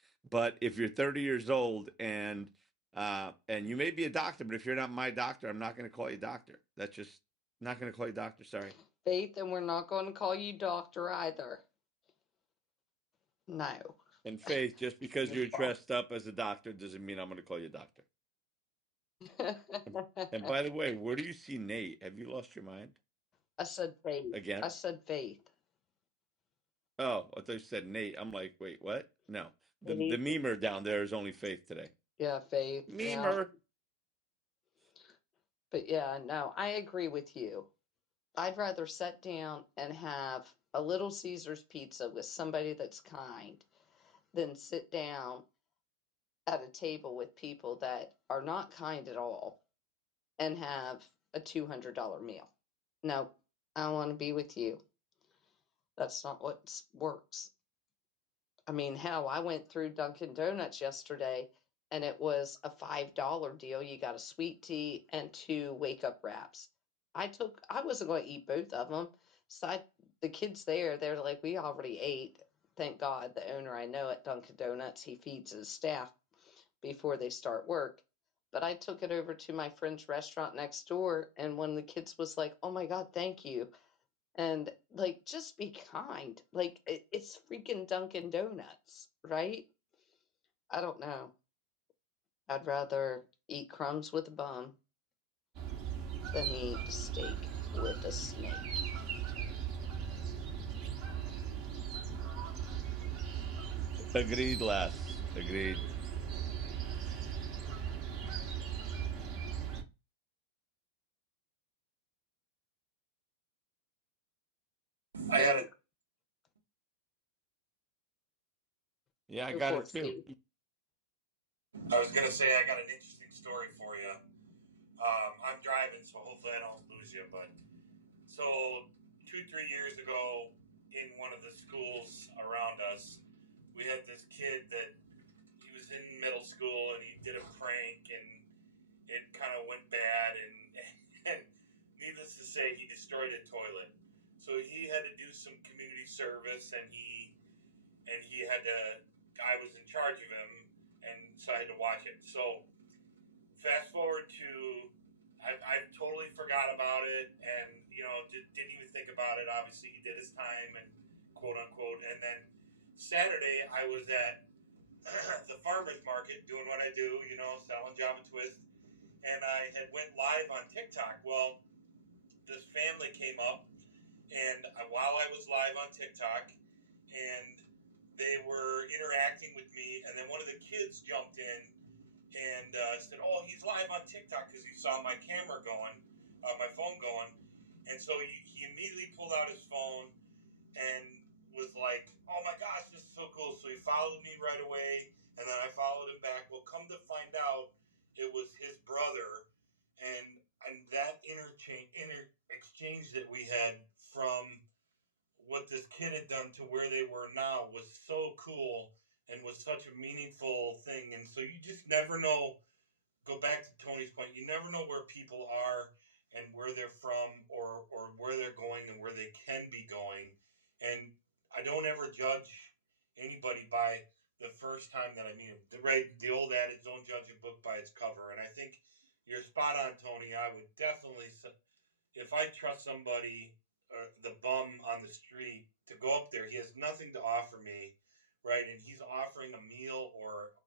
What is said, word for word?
But if you're thirty years old and uh, and you may be a doctor, but if you're not my doctor, I'm not going to call you doctor. That's just not going to call you doctor. Sorry. Faith, and we're not going to call you doctor either. No. And Faith, just because you're dressed up as a doctor doesn't mean I'm going to call you doctor. And by the way, where do you see Nate? Have you lost your mind? I said Faith. Again? I said Faith. Oh, I thought you said Nate. I'm like, wait, what? No. The, the memer down there is only Faith today. Yeah, Faith. Memer. Yeah. But yeah, no, I agree with you. I'd rather sit down and have a Little Caesars pizza with somebody that's kind than sit down at a table with people that are not kind at all and have a two hundred dollar meal. No, I don't want to be with you. That's not what works. I mean, hell, I went through Dunkin' Donuts yesterday and it was a five dollar deal. You got a sweet tea and two wake up wraps. I took, I wasn't going to eat both of them. So I, the kids there, they're like, we already ate. Thank God the owner I know at Dunkin' Donuts, he feeds his staff before they start work. But I took it over to my friend's restaurant next door. And one of the kids was like, oh my God, thank you. And like, just be kind. Like, it, it's freaking Dunkin' Donuts, right? I don't know. I'd rather eat crumbs with a bum than eat steak with a snake. Agreed, Les. Agreed. I had it. Yeah, I got it too. I was going to say I got an interesting story for you. Um, I'm driving, so hopefully I don't lose you. But so two, three years ago, in one of the schools around us, we had this kid that he was in middle school and he did a prank and it kind of went bad. And, and needless to say, he destroyed a toilet. So he had to do some community service and he and he had to, I was in charge of him. And so I had to watch it. So fast forward to, I, I totally forgot about it and, you know, did, didn't even think about it. Obviously, he did his time and quote unquote. And then Saturday, I was at the farmer's market doing what I do, you know, selling Java Twist. And I had went live on TikTok. Well, this family came up and while I was live on TikTok and they were interacting with me, and then one of the kids jumped in and uh, said, oh, he's live on TikTok because he saw my camera going, uh, my phone going. And so he, he immediately pulled out his phone and was like, oh my gosh, this is so cool. So he followed me right away, and then I followed him back. Well, come to find out, it was his brother, and and that interchange, inter exchange that we had from what this kid had done to where they were now was so cool and was such a meaningful thing. And so you just never know, go back to Tony's point, you never know where people are and where they're from or, or where they're going and where they can be going. And I don't ever judge anybody by the first time that I meet them. The, right, the old adage, don't judge a book by its cover. And I think you're spot on, Tony. I would definitely, if I trust somebody, or the bum on the street, to go up there, he has nothing to offer me, right? And he's offering a meal or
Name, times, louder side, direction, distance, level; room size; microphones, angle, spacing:
voice 1, 0.3-2.5 2.9-7.2 7.6-8.7 14.2-17.9 20.3-22.9 24.3-24.6 27.0-29.0 29.3-29.5 29.8-31.9 32.9-33.5 104.1-105.8 119.3-120.1, right 3 dB, 10° right, 0.3 m, -37 dB
voice 2, 9.1-11.6 13.5-13.9 14.4-14.6 15.2-15.7 19.2-20.5 23.6-24.3 24.6-25.4 29.9-30.2 32.2-33.4 35.0-35.1 35.7-37.6 38.3-43.6 44.3-45.4 46.5-49.5 50.4-51.0 51.3-52.5 53.0-53.3 53.8-54.8 56.0-57.5 58.7-61.4 61.9-66.7 67.1-69.1 69.5-69.8 70.2-72.3 72.8-76.1 76.4-77.9 78.5-83.7 84.3-89.6 90.7-91.3 92.5-93.2 93.5-94.7 96.3-97.4 97.7-98.6 115.4-115.6 119.5-120.2, left 8 dB, 30° left, 0.6 m, -38 dB
sound 1, 95.5-109.8, right 8 dB, 50° right, 0.7 m, -38 dB
voice 3, 115.1-115.6 121.7-130.5 130.9-135.2 135.6-138.4 138.7-141.4 142.0-149.0 149.3-154.9 155.4-164.4 164.9-195.0 195.4-197.6 198.2-199.4 200.0-200.3 200.6-202.2 202.6-203.8 204.0-204.6 205.4-208.8 209.3-212.5 213.3-215.9 216.3-220.3 220.8-221.1 221.5-222.7 223.2-224.0 224.4-228.7 229.3-231.4 232.1-233.5 233.9-235.6 235.9-237.9 238.4-240.6, right 4 dB, 90° right, 0.7 m, -38 dB
2.3 x 2.2 x 3.9 m
hypercardioid pair, 100°, 0 cm